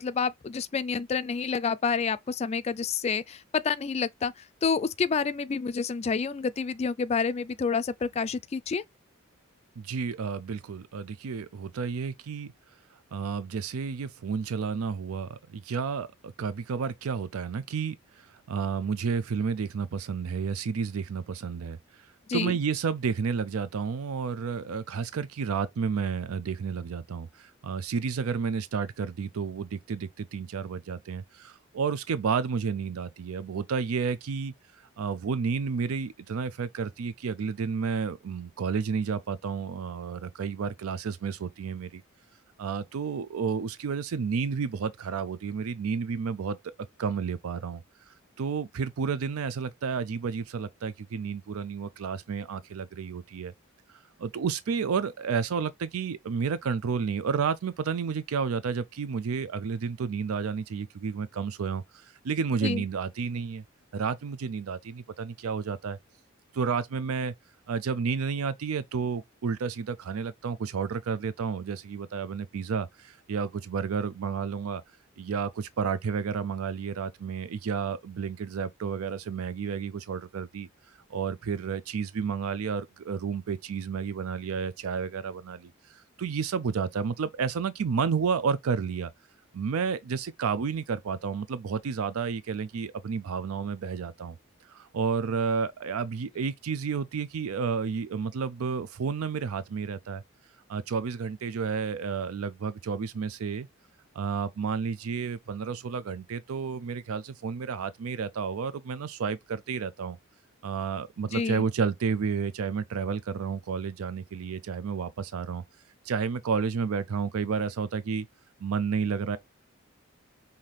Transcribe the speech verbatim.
मतलब आप जिसमें नियंत्रण नहीं लगा पा रहे, आपको समय का जिससे पता नहीं लगता, तो उसके बारे में भी मुझे समझाइए, उन गतिविधियों के बारे में भी थोड़ा-सा प्रकाशित कीजिए। जी अ, बिल्कुल अ, देखिए होता ये है कि अ, जैसे ये फ़ोन चलाना हुआ या कभी-कभार क्या होता है ना कि अ, मुझे फ़िल्में देखना पसंद है या सीरीज़ देखना पसंद है, तो मैं जी, ये सब देखने लग जाता हूँ और अ, ख़ासकर कि रात में मैं अ, देखने लग जाता हूँ। अ, सीरीज़ अगर मैंने स्टार्ट कर दी तो वो देखते-देखते तीन चार बज जाते हैं और उसके बाद मुझे नींद आती है। अब होता ये है कि अ, वो नींद मेरी इतना इफ़ेक्ट करती है कि अगले दिन मैं उम, कॉलेज नहीं जा पाता हूँ और कई बार क्लासेस मिस होती हैं मेरी। अ, तो अ, उसकी वजह से नींद भी बहुत खराब होती है, मेरी नींद भी मैं बहुत अ, कम ले पा रहा हूँ। तो फिर पूरा दिन ना ऐसा लगता है अजीब-अजीब सा लगता है क्योंकि नींद पूरा नहीं हुआ, क्लास में आँखें लग रही होती है। अ, तो उसपे और ऐसा लगता है कि मेरा कंट्रोल नहीं है और रात में पता नहीं मुझे क्या हो जाता है जबकि मुझे अगले दिन तो नींद आ जानी चाहिए क्योंकि मैं कम सोया हूँ, लेकिन मुझे जी, नींद आती ही नहीं है। रात में मुझे नींद आती ही नहीं, पता नहीं क्या हो जाता है। तो रात में मैं अ, जब नींद नहीं आती है तो उल्टा-सीधा खाने लगता हूँ, कुछ ऑर्डर कर देता हूँ, जैसे कि बताया मैंने पिज़्ज़ा या कुछ बर्गर मँगा लूँगा या कुछ पराठे वग़ैरह मँगा लिए रात में या ब्लिंकिट, ज़ेप्टो वग़ैरह से मैगी-वैगी कुछ ऑर्डर कर दी और फिर चीज़ भी मँगा लिया और क रूम पे चीज़ मैगी बना लिया या चाय वग़ैरह बना ली। तो ये सब हो जाता है मतलब ऐसा ना कि मन हुआ और कर लिया। मैं जैसे काबू ही नहीं कर पाता हूँ मतलब बहुत ही ज़्यादा ये कह लें कि अपनी भावनाओं में बह जाता हूँ। और अ, अब ये एक चीज़ ये होती है कि अ, ये मतलब फ़ोन ना मेरे हाथ में ही रहता है। अ, चौबीस घंटे जो है अ, लगभग चौबीस में से अ, आप मान लीजिए पंद्रह सोलह घंटे तो मेरे ख़्याल से फ़ोन मेरे हाथ में ही रहता होगा और मैं ना स्वाइप करते ही रहता हूँ। अ, मतलब चाहे जी, वो चलते हुए, चाहे मैं ट्रैवल कर रहा हूँ कॉलेज जाने के लिए, चाहे मैं वापस आ रहा हूँ, चाहे मैं कॉलेज में बैठा हूँ। कई बार ऐसा होता है कि मन नहीं लग रहा है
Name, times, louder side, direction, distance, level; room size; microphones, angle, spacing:
voice 1, 0.0-4.3 4.6-8.8 22.3-22.5 62.6-62.8 111.3-111.7, left 5 dB, 30° left, 0.3 m, -28 dB
voice 2, 9.8-12.5 13.1-42.0 42.6-46.7 47.0-47.8 48.1-53.5 54.2-63.6 63.9-66.0 66.5-67.3 67.7-74.8 75.2-80.7 81.1-89.1 89.5-94.4 94.7-100.2 100.7-103.7 104.1-110.2 110.6-115.6 116.0-118.3 118.6-119.4, right 6 dB, 85° right, 0.4 m, -31 dB
5.6 x 2.7 x 3.2 m
head